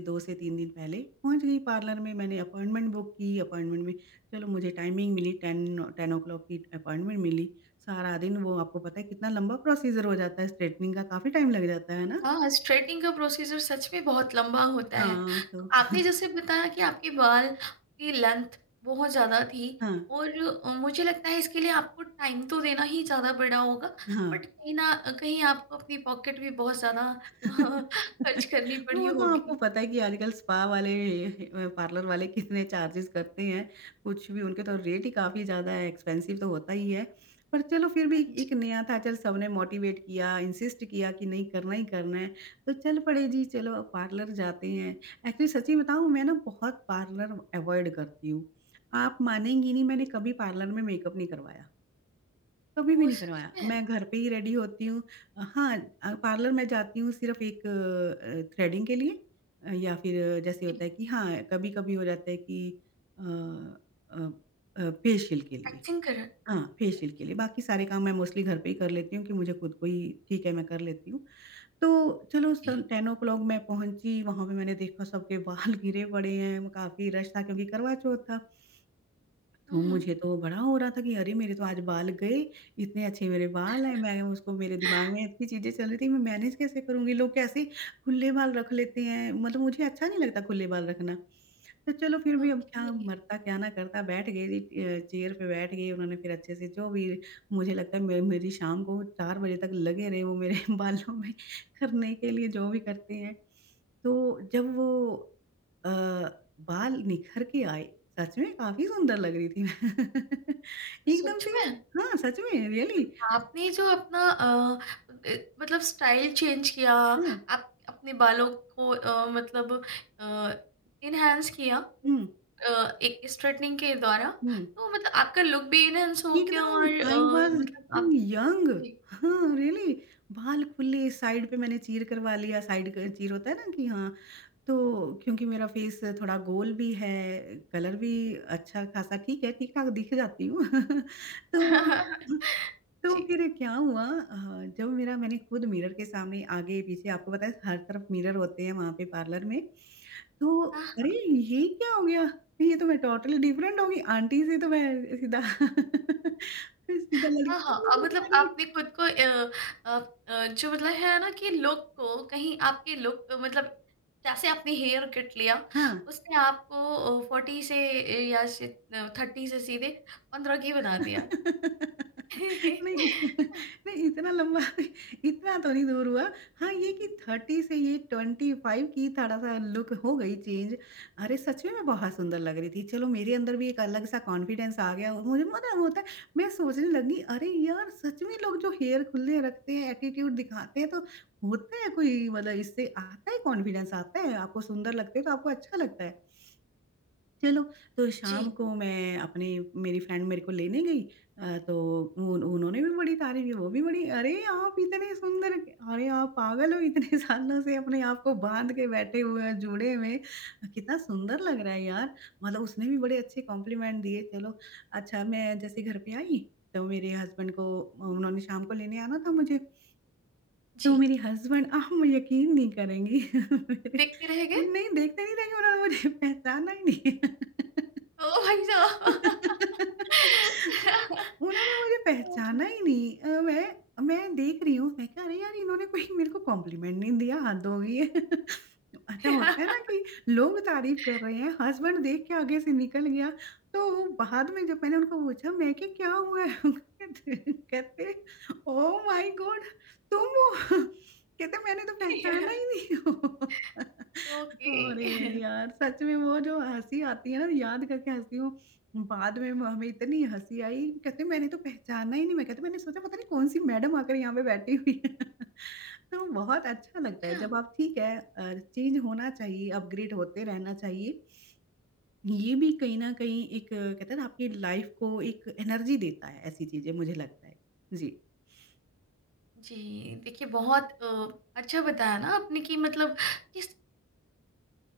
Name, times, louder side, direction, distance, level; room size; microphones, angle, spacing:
voice 1, 0.0-3.9 4.3-6.6 6.8-7.5 7.9-12.2 14.9-16.0 19.8-20.1 24.1-24.4 27.4-27.7 28.4-37.1 37.5-48.4 48.9-51.6 52.8-59.1 59.6-62.7 63.2-63.7 64.1-64.3 64.8-65.8 66.5-78.4 79.7-91.2 91.9-103.3 104.0-105.2 105.8-106.3 106.7-107.9 108.2-111.6 111.9-113.1 117.2-117.4 122.0-122.3 124.4-124.7 126.3-127.7 127.9-128.8 129.1-130.0 130.3-141.9 142.3-142.4 143.0-149.6 150.0-152.3 152.6-158.5 165.7-166.0 171.0-171.9 172.5-196.1 197.4-197.7 198.0-201.0 201.4-210.5 210.9-216.4 216.7-219.6 220.8-223.8 224.5-227.3 229.6-229.9 230.4-231.0 231.4-238.6 239.1-249.7 250.1-250.9 251.4-253.5 253.8-253.9 254.1-258.5 258.9-265.0 265.6-271.1 272.2-277.3 277.9-278.1, right 3 dB, 50° right, 0.8 m, -30 dB
voice 2, 12.2-15.4 15.7-17.7 18.0-18.5 18.8-19.7 20.1-29.5 38.3-38.4 53.0-53.2 53.6-53.8 60.7-60.8 65.7-66.3 72.6-72.7 79.7-80.0 83.7-83.8 84.8-85.1 92.4-92.5 92.8-93.0 111.5-111.8 113.2-117.6 118.0-120.6 121.0-121.8 122.6-127.7 127.9-128.0 128.7-128.9 141.6-142.2 142.4-142.7 150.7-150.9 157.1-163.7 164.2-165.9 166.3-171.3 172.3-173.7 198.2-198.5 220.8-221.0 224.0-224.6 228.2-229.5 230.1-231.8 232.2-232.6 239.2-239.7 241.0-241.2 252.1-252.6 253.5-253.7 254.3-255.4 267.2-267.6 279.6-283.7, right 5 dB, 65° right, 1.2 m, -28 dB
9.1 x 8.5 x 3.4 m
head